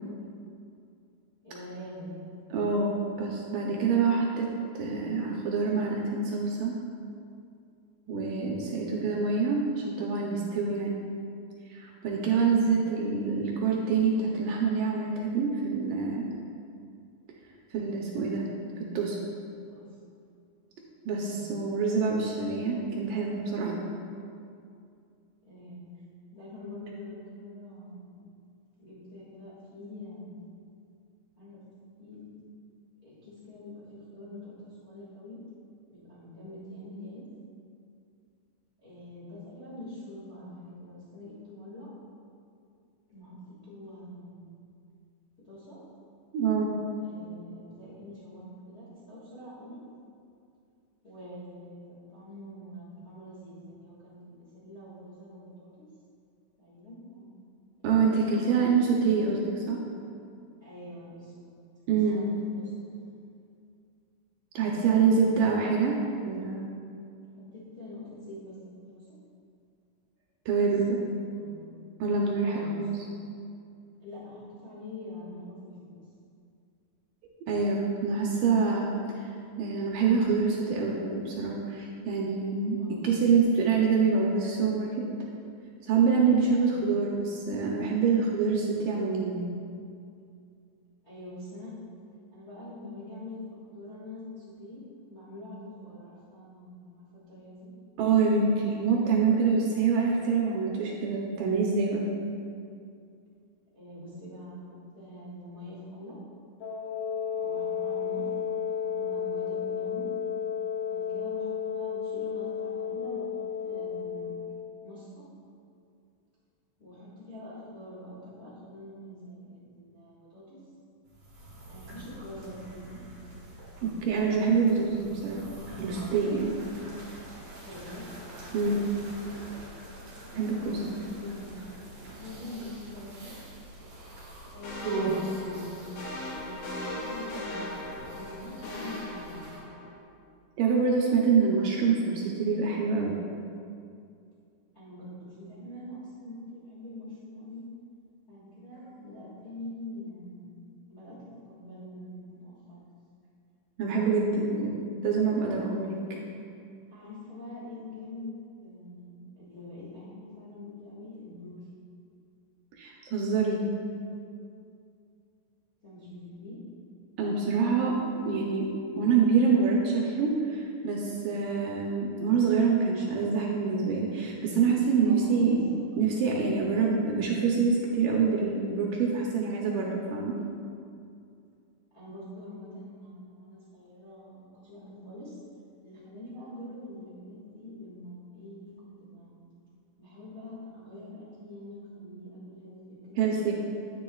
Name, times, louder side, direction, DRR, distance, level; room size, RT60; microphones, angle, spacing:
voice 1, 1.4-2.2 8.1-8.4 12.4-12.6 19.7-19.8 21.2-21.5 25.4-25.8 26.3-28.2 28.8-30.4 31.3-31.6 32.0-32.2 33.0-35.4 35.9-37.2 38.8-41.9 43.1-44.5 45.4-45.8 47.0-48.4 48.7-49.8 51.0-55.7 56.6-57.3 58.8-59.2 60.6-61.4 62.0-63.1 64.5-65.3 67.5-69.2 70.5-70.7 71.3-71.8 72.4-73.0 74.0-76.0 82.8-83.1 86.5-86.8 91.0-91.7 92.1-94.8 95.1-97.7 103.7-104.6 104.9-106.2 107.3-108.2 108.7-110.1 110.9-114.3 114.8-115.3 116.8-120.6 121.7-123.0 124.6-125.3 127.6-128.8 129.2-129.5 130.7-131.7 132.2-133.3 134.5-139.6 144.7-147.6 148.3-152.9 156.9-158.3 158.6-161.5 165.8-166.6 173.2-173.4 175.0-175.9 176.2-176.4 181.9-185.3 185.8-188.7 189.0-189.4 190.0-193.2, left 1 dB, 30° left, -10 dB, 1.2 m, -44 dB
voice 2, 2.5-4.5 4.7-6.8 8.1-11.0 11.7-16.3 17.7-18.5 18.8-19.2 21.1-23.8 46.3-46.7 57.8-59.8 61.9-62.3 64.6-66.0 66.2-66.6 70.5-71.0 72.0-72.9 77.5-78.9 79.2-79.3 79.6-85.0 85.8-89.4 98.0-102.1 123.8-125.5 125.8-126.5 128.5-128.8 130.3-130.8 140.6-143.2 153.8-154.7 155.0-156.2 162.8-163.7 167.2-168.0 168.3-168.7 169.0-175.7 176.0-180.3 193.2-193.5, right 5 dB, 75° right, -2 dB, 2.1 m, -26 dB
Wind instrument woodwind instrument, 106.6-114.5, left 7 dB, 90° left, 3.1 m, -32 dB
sound 1, 121.1-139.6, right 2 dB, 50° right, 2.8 m, -42 dB
sound 2, 134.6-140.0, left 1 dB, 70° left, 2.4 m, -39 dB
9.6 x 9.2 x 2.3 m, 2.4 s
omnidirectional pair, 4.3 m